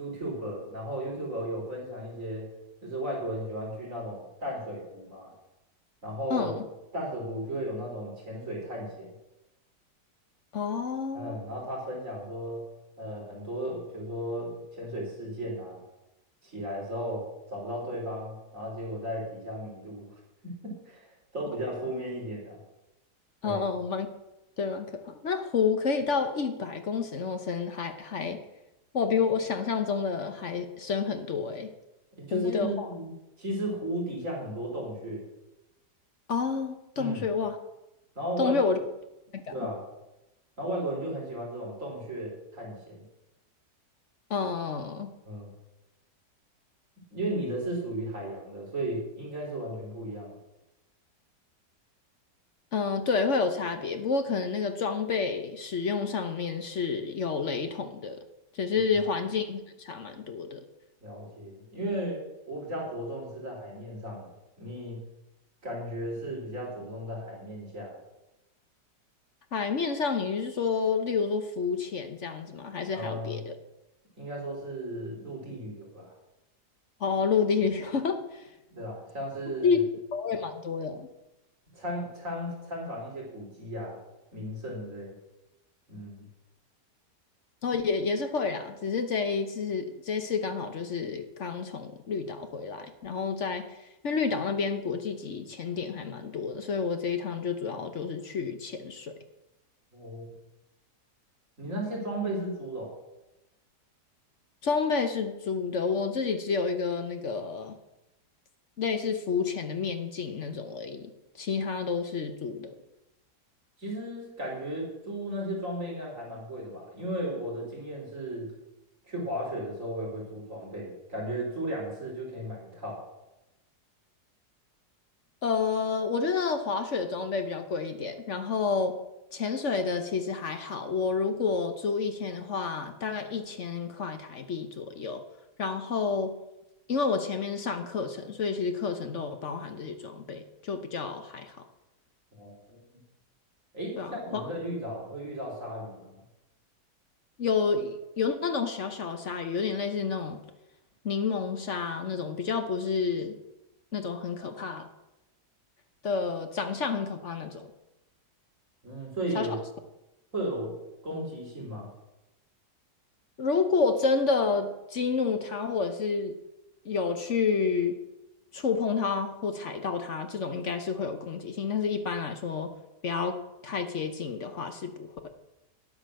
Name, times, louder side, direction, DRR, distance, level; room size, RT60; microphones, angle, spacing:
voice 1, 0.0-2.5 2.8-5.3 6.0-6.5 6.9-9.1 11.1-12.6 13.0-15.8 16.4-20.1 20.4-22.6 23.4-23.6 32.2-33.1 33.4-35.3 37.0-37.3 38.2-38.6 39.5-39.8 40.6-43.0 45.3-45.5 47.1-50.3 61.0-62.2 62.5-64.3 64.6-65.0 65.6-68.0 72.9-73.4 74.2-76.1 78.7-79.8 81.7-84.0 84.3-85.2 85.9-86.3 99.9-100.3 101.6-102.9 113.8-118.5 119.1-123.0 142.3-142.8 143.7-146.2 158.8-159.6 160.3-160.7 161.0-161.9, right 1 dB, 45° right, -3 dB, 3.9 m, -35 dB
voice 2, 10.5-11.4 23.4-24.1 24.6-28.4 28.9-31.7 32.3-32.9 36.3-37.6 38.4-38.8 39.3-39.5 44.3-45.1 52.7-58.2 58.5-60.6 69.5-73.5 77.0-78.5 79.5-79.8 80.1-81.1 87.6-93.7 94.0-99.2 104.6-107.7 108.8-111.1 111.4-112.7 125.4-129.0 129.3-135.2 135.6-136.4 136.9-141.6 144.0-144.4 147.4-150.4 151.0-153.4 153.9-154.9 156.0-157.6 159.3-159.5 163.4-166.3 166.8-168.0 168.5-172.7 173.0-175.3, left 5 dB, 50° left, 7 dB, 1.0 m, -29 dB
9.8 x 8.8 x 6.3 m, 0.94 s
omnidirectional pair, 1.9 m